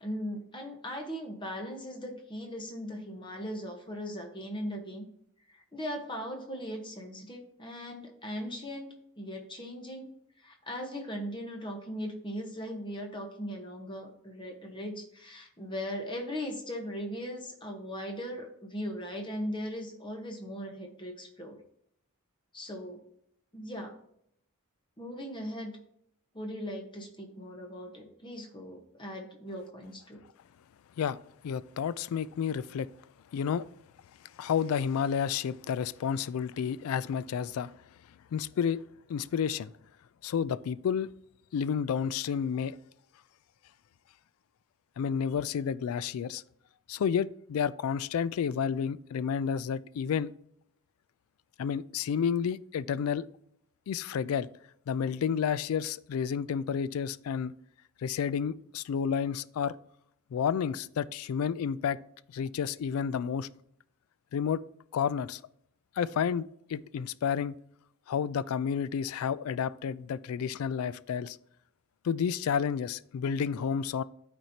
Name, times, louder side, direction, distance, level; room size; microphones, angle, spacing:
voice 1, 0.0-5.0 5.5-8.9 9.2-10.1 10.4-21.6 22.5-23.0 23.5-23.9 25.0-25.8 26.3-30.2, equal, 20° left, 1.1 m, -39 dB
voice 2, 31.4-32.9 33.3-33.7 34.4-37.7 38.3-38.8 39.1-39.7 40.2-41.1 41.5-42.8 45.0-46.4 46.9-50.3 51.6-53.3 53.9-54.5 54.9-57.5 58.0-59.7 60.3-62.0 62.3-63.5 64.3-64.6 64.9-65.4 66.0-67.5 68.1-71.4 72.0-74.0, left 7 dB, 80° left, 0.3 m, -30 dB
12.0 x 4.4 x 2.8 m
head